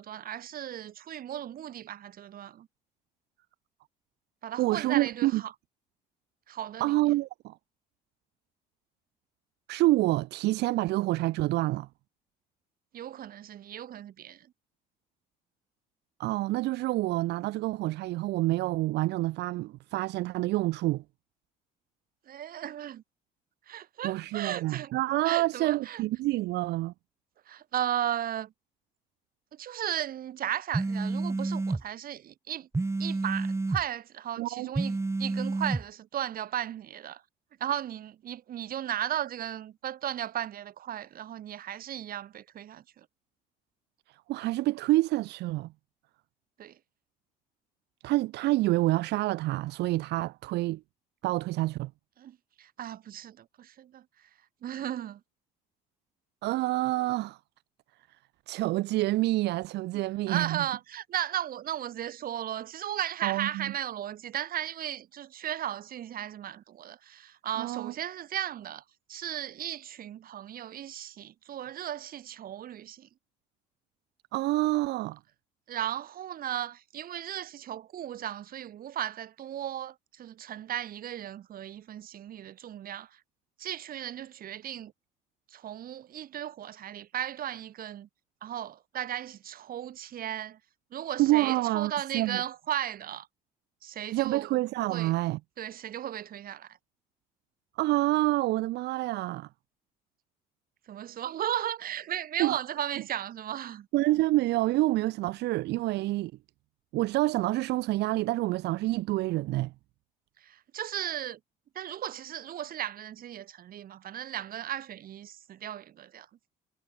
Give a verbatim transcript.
断，而是出于某种目的把它折断了，把它混在了一堆好好的里面。哦，是我提前把这个火柴折断了。有可能是你，也有可能是别人。哦，那就是我拿到这个火柴以后，我没有完整的发发现它的用处。不是啊，怎么陷入瓶颈了。呃，就是你假想一下，如果不是火柴，是一一一把筷子，然后其中一一根筷子是断掉半截的，然后你你你就拿到这根断断掉半截的筷子，然后你还是一样被推下去了。我还是被推下去了。对，他他以为我要杀了他，所以他推把我推下去了。嗯，啊，不是的，不是的，呃，求揭秘呀、求揭秘。啊，那那我那我直接说了，其实我感觉还还还哦蛮有逻辑，但是它因为就是缺少的信息还是蛮多的啊。首哦先是这样的，是一群朋友一起坐热气球旅行，哦然后呢，因为热气球故障，所以无法再多就是承担一个人和一份行李的重量。这群人就决定从一堆火柴里掰断一根，然后大家一起抽签，如果谁抽到哇塞，那根坏的，谁就要被就推下会，来对，谁就会被推下来。啊！我的妈呀，怎么说？没没有往这方面想是吗？完全没有，因为我没有想到是因为我知道想到是生存压力，但是我没有想到是一堆人呢。就是，但如果其实如果是两个人，其实也成立嘛，反正两个人二选一，死掉一个这样子。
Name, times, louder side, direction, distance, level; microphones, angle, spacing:
voice 1, 0.0-2.7 4.4-5.5 6.5-6.9 12.9-14.5 22.3-23.0 23.7-24.9 25.2-26.0 27.5-28.5 29.5-32.7 33.0-37.2 37.6-43.1 46.6-46.8 52.2-54.3 54.6-55.2 60.3-68.8 69.1-73.1 75.7-83.2 83.6-84.9 85.5-88.1 88.4-90.6 90.9-93.3 93.8-94.5 94.9-95.1 95.6-96.8 100.9-103.9 110.4-111.4 111.7-116.3, right 11 dB, 60° right, 7.5 m, -36 dB
voice 2, 4.6-5.4 6.8-7.6 9.7-11.9 16.2-21.0 24.0-26.9 34.4-34.7 44.1-45.7 48.0-50.8 51.2-51.9 56.4-57.4 58.5-60.6 63.2-63.7 67.6-67.9 74.3-75.2 91.2-92.4 94.1-95.4 97.8-99.5 102.4-102.6 103.9-106.3 106.9-109.7, right 18 dB, 80° right, 2.2 m, -27 dB
sound 1, 30.7-31.8 32.7-33.8 34.8-35.8, right 3 dB, 15° right, 3.8 m, -29 dB
cardioid pair, 110°, 17 cm